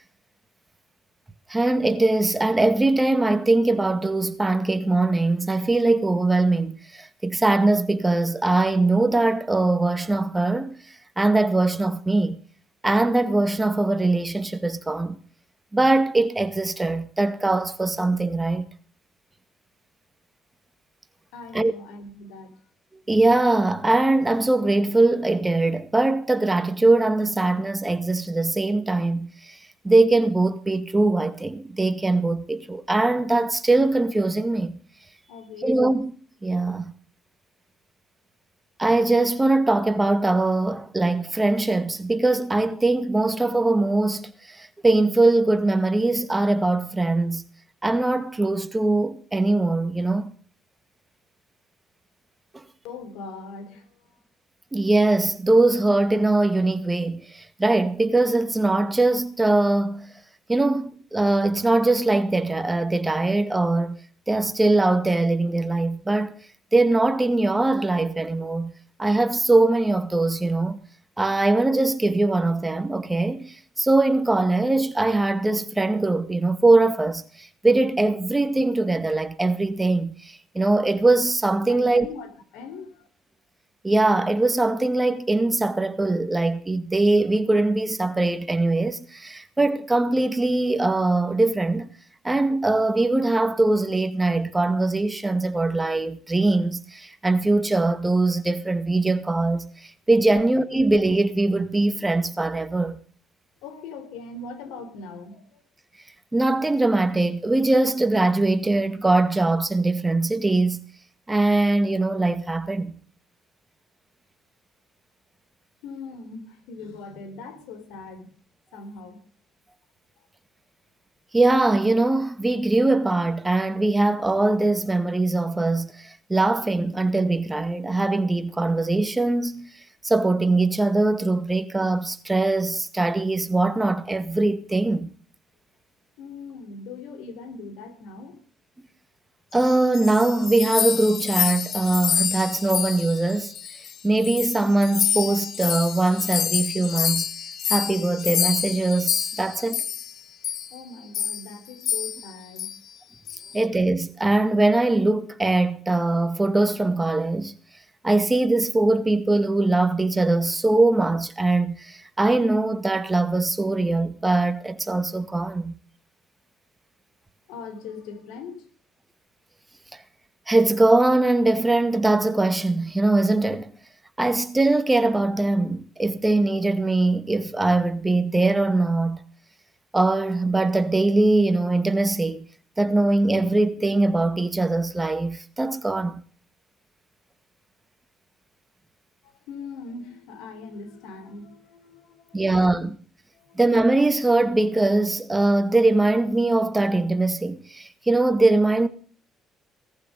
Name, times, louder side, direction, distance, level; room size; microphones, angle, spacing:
voice 1, 1.5-10.8 11.2-12.4 12.8-15.2 15.7-18.7 21.5-21.7 23.1-29.6 29.8-34.7 35.6-36.1 36.4-36.9 38.8-47.5 47.8-50.4 52.5-52.6 54.7-60.1 60.5-64.0 64.3-66.3 66.7-68.7 69.0-70.8 71.2-82.1 83.8-91.9 92.2-103.0 106.3-110.9 111.3-113.0 121.3-129.7 130.0-135.1 139.5-143.5 144.0-147.3 147.7-149.8 153.5-157.6 158.0-165.8 169.9-170.0 170.5-173.7 174.2-179.2 179.9-182.5 182.8-186.2 192.3-193.0 193.6-198.9, right 2 dB, 15° right, 1.9 m, -21 dB
voice 2, 21.3-22.5 35.3-35.7 52.8-54.2 81.7-83.1 100.3-100.5 103.6-105.6 115.8-118.3 118.7-119.2 136.2-138.4 150.7-152.7 153.4-153.6 167.5-168.7 189.2-192.8 193.3-193.6, left 4 dB, 90° left, 4.0 m, -40 dB
sound 1, 139.7-143.9 144.2-150.1 150.4-150.7 151.1-151.5 151.8-152.3 152.6-152.8 153.3-153.6, left 8 dB, 60° left, 1.3 m, -27 dB
18.5 x 14.5 x 5.3 m
cardioid pair, 95°, 0 cm